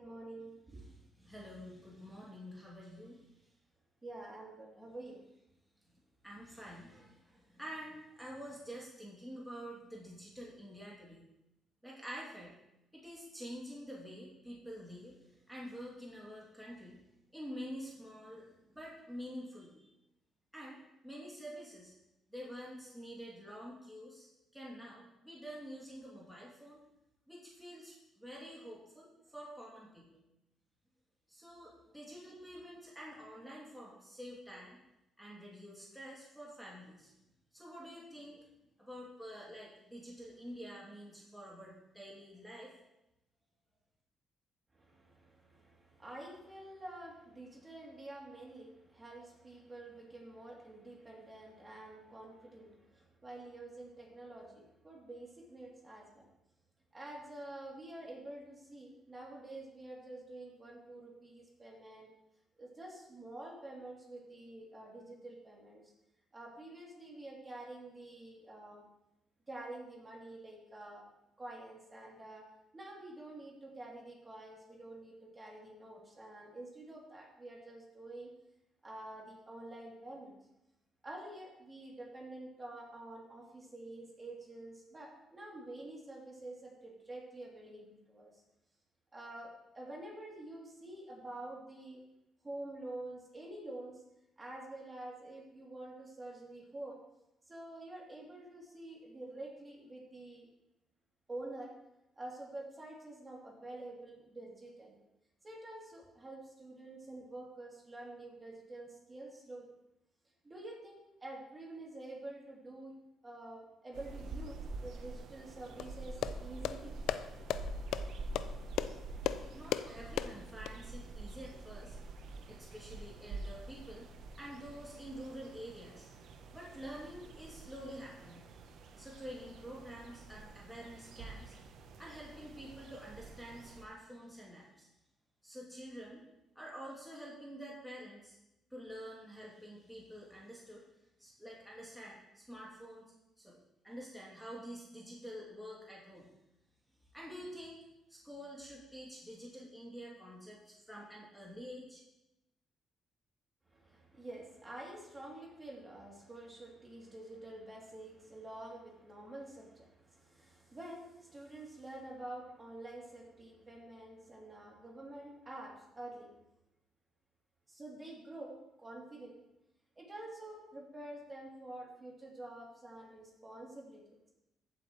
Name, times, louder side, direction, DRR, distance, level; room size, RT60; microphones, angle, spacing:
voice 1, 0.0-0.8 4.0-5.2 44.7-56.3 56.9-62.1 62.6-65.9 66.3-68.8 69.5-71.0 71.4-72.4 72.7-78.3 78.8-80.3 81.0-88.4 89.1-92.0 92.4-94.0 94.4-97.0 97.5-100.5 101.3-101.7 102.2-105.0 105.4-109.7 110.4-113.0 113.2-116.9 119.8-120.0 153.7-166.3 167.7-169.4 170.0-174.0, right 2 dB, 25° right, -3 dB, 3.0 m, -48 dB
voice 2, 0.7-3.2 6.2-11.3 11.8-12.6 12.9-17.0 17.3-18.5 18.7-19.9 20.5-21.9 22.3-26.8 27.3-30.2 31.3-34.8 35.2-37.1 37.5-38.5 38.8-42.7 119.5-122.0 122.5-124.1 124.3-126.1 126.5-128.5 129.0-131.5 132.0-134.9 135.4-136.2 136.5-138.4 138.7-140.8 141.2-143.6 143.8-146.3 147.1-147.8 148.1-152.0, equal, 5° right, -5 dB, 2.7 m, -48 dB
sound 1, 113.9-133.8, right 2 dB, 75° right, 0.9 m, -47 dB
sound 2, 115.8-120.7, left 11 dB, 85° left, 0.4 m, -38 dB
15.0 x 7.7 x 3.2 m, 0.89 s
cardioid pair, 90°, 0 cm